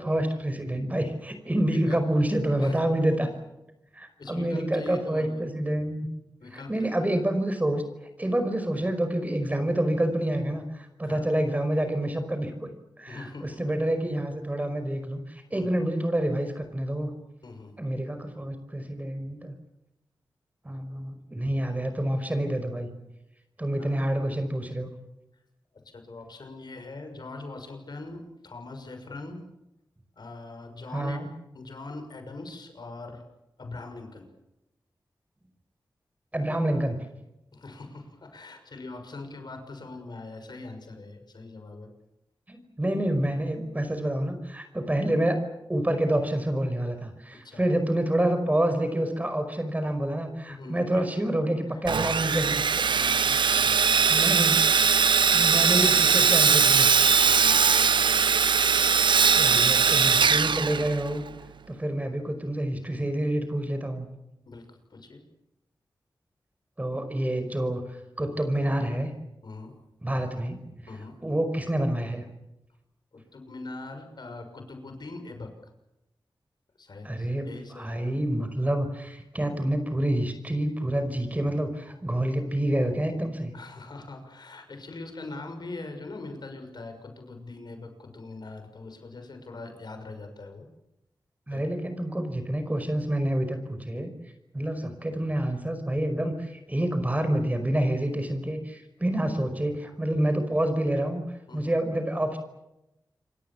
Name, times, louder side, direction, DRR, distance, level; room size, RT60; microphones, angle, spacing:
voice 1, 0.0-3.3 3.9-6.1 6.5-7.8 8.2-12.7 13.0-17.1 17.8-19.5 20.6-22.9 23.6-24.9 30.9-31.3 36.3-37.0 42.5-45.4 45.7-52.9 53.7-54.6 55.3-56.9 59.3-61.2 61.7-64.1 66.8-67.8 68.2-69.1 70.0-70.9 71.2-72.2 77.0-83.5 91.5-94.1 94.5-101.2 101.5-102.4, right 1 dB, 20° right, 8 dB, 5.3 m, -28 dB
voice 2, 4.2-5.4 6.4-6.9 11.0-11.3 13.1-13.6 15.5-15.8 17.4-17.7 23.8-24.1 25.7-29.4 30.2-31.2 31.5-33.2 33.6-34.3 37.5-41.9 47.4-47.7 50.5-51.0 51.7-51.8 52.9-54.1 57.2-58.7 59.3-59.7 64.5-65.2 69.4-69.7 70.9-71.1 73.1-75.5 76.8-78.1 83.5-90.7 91.5-91.6 101.5-101.8, left 2 dB, 65° left, 6 dB, 6.3 m, -42 dB
Sawing, 51.9-61.3, right 6 dB, 85° right, 0.9 m, -21 dB
28.0 x 24.5 x 7.3 m, 0.90 s
wide cardioid pair, 95°, 8 cm